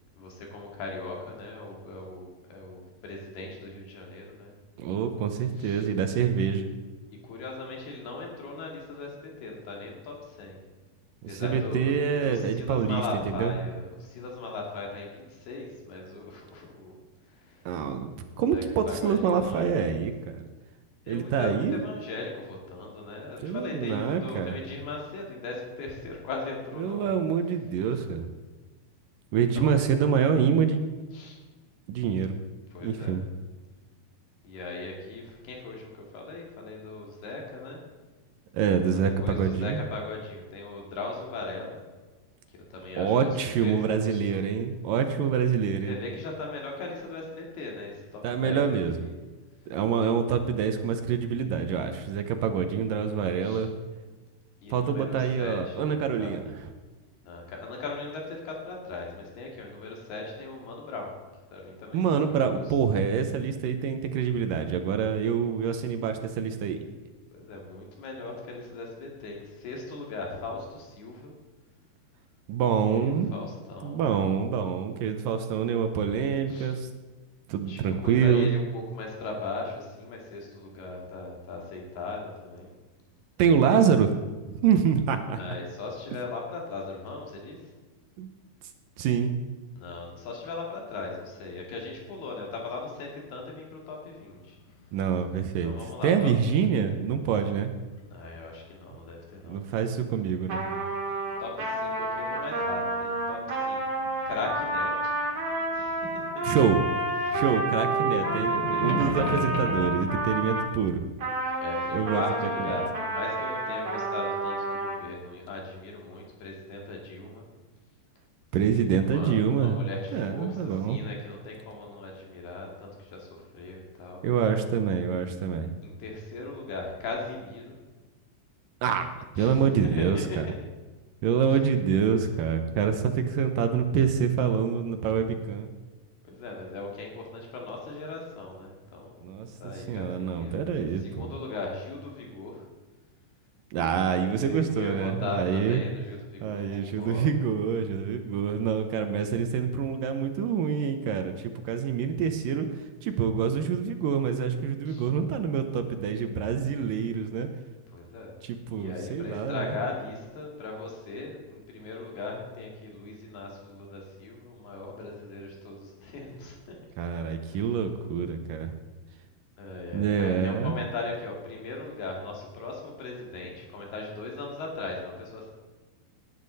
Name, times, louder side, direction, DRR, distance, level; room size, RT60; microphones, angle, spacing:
voice 1, 0.2-4.5 5.6-5.8 7.2-10.6 11.3-11.9 12.2-17.0 17.3-17.7 18.5-20.0 21.1-27.2 29.3-29.9 31.1-31.4 32.7-33.2 34.4-37.8 38.9-41.8 42.5-43.3 43.6-44.5 45.9-49.1 53.4-53.7 54.6-56.4 57.3-61.1 61.5-62.6 67.3-71.3 72.9-74.0 76.5-76.7 77.6-82.7 85.3-87.6 89.8-94.6 95.6-96.3 98.1-99.6 101.2-103.9 104.3-105.1 105.7-106.4 107.2-107.4 108.2-109.3 111.6-117.5 118.7-124.2 125.8-127.8 129.4-130.2 136.2-139.2 139.6-142.7 144.5-147.3 154.9-155.1 157.9-158.3 158.7-166.8 167.4-167.8 169.6-175.5, left 3 dB, 85° left, 0 dB, 4.5 m, -38 dB
voice 2, 4.8-6.7 11.2-13.5 17.7-18.1 18.4-20.5 21.1-21.8 23.4-24.6 26.8-28.3 29.3-30.9 31.9-32.3 32.8-33.2 38.5-39.8 43.0-46.0 48.2-49.1 49.7-53.7 54.7-56.4 61.9-66.8 72.5-73.3 73.8-76.9 77.5-78.5 83.4-84.1 84.5-85.4 88.2-88.3 89.0-89.3 94.9-95.7 96.0-97.7 99.5-100.6 106.4-106.8 107.3-111.1 111.9-112.2 112.6-112.7 118.5-119.8 120.1-121.0 124.2-125.7 128.8-130.5 131.2-135.7 139.2-141.3 143.7-145.8 146.4-152.7 153.0-157.5 158.4-159.8 167.0-168.7 169.9-170.7, right 7 dB, 70° right, 7 dB, 2.3 m, -26 dB
sound 1, 94.2-97.0 97.3-98.5 99.3-100.8 101.1-106.2 106.5-110.2, left 4 dB, 60° left, 1.9 m, -37 dB
Trumpet, 100.5-110.7 111.2-115.0, right 2 dB, 45° right, 3.0 m, -30 dB
19.0 x 10.5 x 4.1 m, 1.3 s
omnidirectional pair, 4.4 m